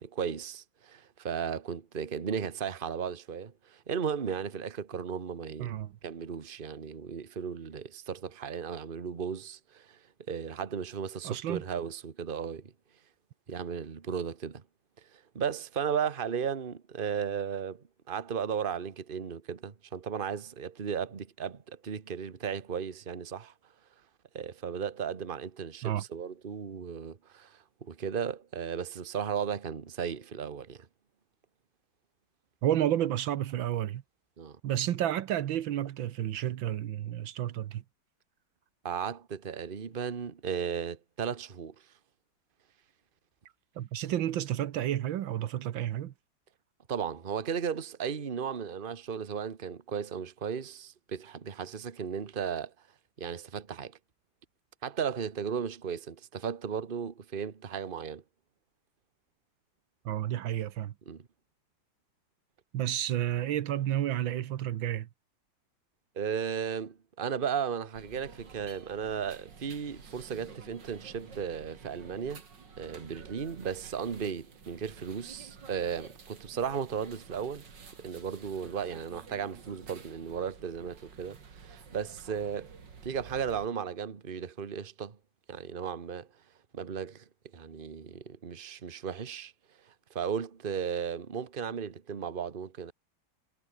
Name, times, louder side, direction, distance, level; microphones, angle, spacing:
voice 1, 0.0-5.7 6.0-10.0 10.3-12.7 13.5-14.6 15.1-23.5 24.3-30.9 34.4-34.6 38.8-41.7 46.9-52.7 53.2-54.0 54.8-58.2 61.1-61.2 66.1-72.4 72.8-77.6 78.0-82.7 83.0-85.2 85.5-86.3 86.7-87.2 87.5-89.5 90.1-92.9, right 7 dB, 30° right, 1.4 m, -35 dB
voice 2, 5.6-6.0 11.2-11.6 25.8-26.0 32.6-34.0 34.6-37.8 43.8-46.1 60.0-60.9 62.7-65.1, right 12 dB, 80° right, 1.7 m, -31 dB
sound 1, 67.9-83.7, right 5 dB, 65° right, 3.3 m, -51 dB
omnidirectional pair, 2.1 m